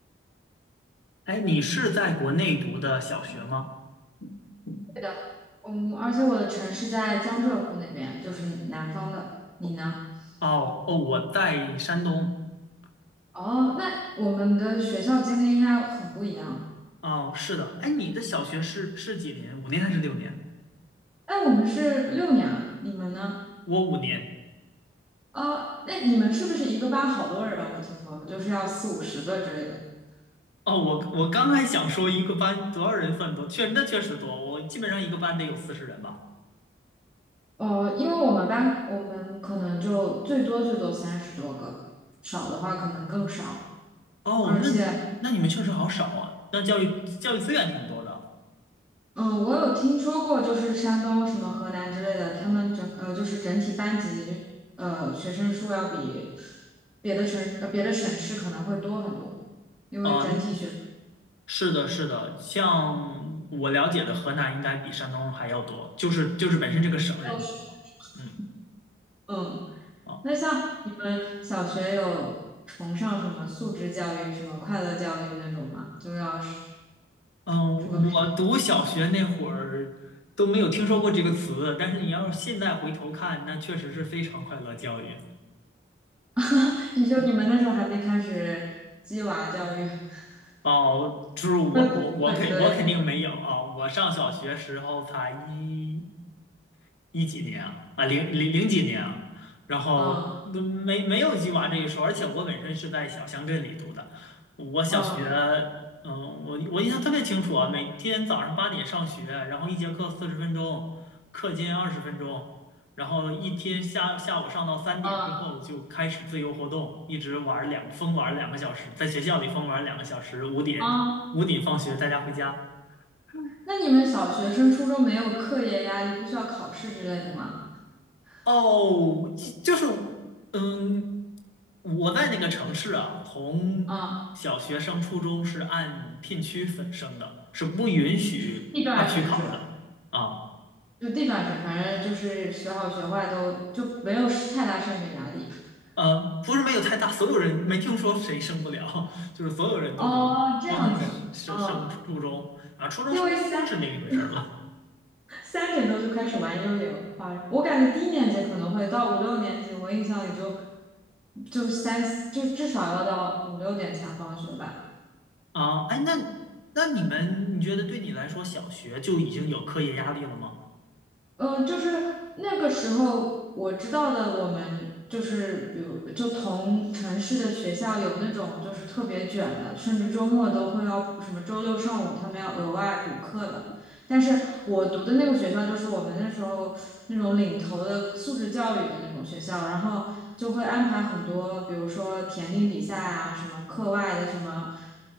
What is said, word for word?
哎，你是在国内读的小学吗？对的，嗯，而且我的城市在江浙沪那边，就是南方的。你呢？哦哦，我在山东。哦，那我们的学校经历应该很不一样。哦，是的。哎，你的小学是是几年？五年还是六年？哎，我们是六年啊，你们呢？我五年。哦，那你们是不是一个班好多人啊？我听说就是要四五十个之类的。哦，我我刚还想说一个班多少人算多，确那确实多，我基本上一个班得有四十人吧。哦，因为我们班我们可能就最多最多三十多个，少的话可能更少。哦，而那且，那你们确实好少啊，那教育教育资源挺多的。嗯，我有听说过，就是山东什么河南之类的，他们整呃就是整体班级呃学生数要比别的城呃别的省市可能会多很多，因为整体嗯，学是的，是的，像我了解的河南应该比山东还要多，就是就是本身这个省人多。嗯。嗯，那哦。像你们小学有崇尚什么素质教育、什么快乐教育那种吗？就要是什么嗯，我读小学那会儿都没有听说过这个词，但是你要是现在回头看，那确实是非常快乐教育。你就你们那时候还没开始鸡娃教育，哦，就是我我我肯我肯定对，没有啊，我上小学时候才一一几年啊，啊零零零几年啊，然后嗯没没有鸡娃这一说，而且我本身是在小乡镇里读的，我小学，嗯嗯，我我印象特别清楚啊，每天早上八点上学，然后一节课四十分钟，课间二十分钟，然后一天下下午上到三点之后嗯就开始自由活动，一直玩两疯玩两个小时，在学校里疯玩两个小时，五点五嗯，点放学，大家回家。那你们小学生、初中没有课业压力，不需要考试之类的吗？哦，就是，嗯，我在那个城市啊，从嗯，小学升初中是按片区分升的，是不允许地跨区考的段式是吧？啊。就地段式，反正就是学好学坏都就没有太大升学压力。呃，不是没有太大，所有人没听说谁升不了，就是所有人都能哦，这都能样子，升升升嗯，初中啊，初中因升高中是为三另一回事儿了。三点多就开始玩，有点夸张。我感觉低年级可能会到五六年级，我印象里就就三就至少要到五六点才放学吧。啊，哎，那那你们你觉得对你来说，小学就已经有课业压力了吗？嗯，就是那个时候我知道的，我们就是比如就同城市的学校有那种就是特别卷的，甚至周末都会要什么周六上午他们要额外补课的。但是我读的那个学校就是我们那时候那种领头的素质教育的那种学校，然后就会安排很多，比如说田径比赛啊，什么课外的什么。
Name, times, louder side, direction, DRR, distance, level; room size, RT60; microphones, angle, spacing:
voice 1, 1.3-3.7 4.2-4.3 4.7-4.8 10.4-12.3 17.0-20.3 23.7-24.3 30.7-36.2 44.2-44.8 45.2-47.0 47.2-48.2 60.0-60.4 61.5-67.4 68.1-68.3 70.1-70.2 77.5-79.9 80.4-85.2 87.2-87.3 90.6-96.1 97.1-100.2 100.4-105.7 106.0-110.8 111.3-112.5 113.0-120.9 121.3-122.6 123.3-123.5 128.5-130.1 130.5-131.0 131.8-133.9 134.4-138.6 139.0-139.6 140.1-140.5 146.0-150.2 150.7-151.1 151.3-154.4 165.5-166.3 166.7-170.5, left 2 dB, 80° left, 4 dB, 2.7 m, -27 dB
voice 2, 5.6-9.3 9.6-10.3 13.3-16.6 21.3-23.4 25.3-29.8 37.6-41.8 42.2-43.6 44.4-44.9 49.2-54.4 54.8-56.6 57.0-59.3 59.9-60.7 67.2-67.6 67.8-67.9 69.3-69.6 70.2-72.4 72.7-76.6 77.8-78.0 86.4-88.7 89.1-90.4 91.7-92.7 100.0-100.3 104.9-105.2 115.0-115.3 120.8-121.2 123.7-127.6 128.3-128.5 133.9-134.1 138.7-139.5 141.0-145.6 150.0-151.1 151.5-151.8 153.1-153.7 154.1-154.3 155.3-160.6 161.4-164.8 171.4-194.9, equal, 5° right, -2 dB, 2.9 m, -27 dB
28.0 x 26.0 x 5.3 m, 1.1 s
head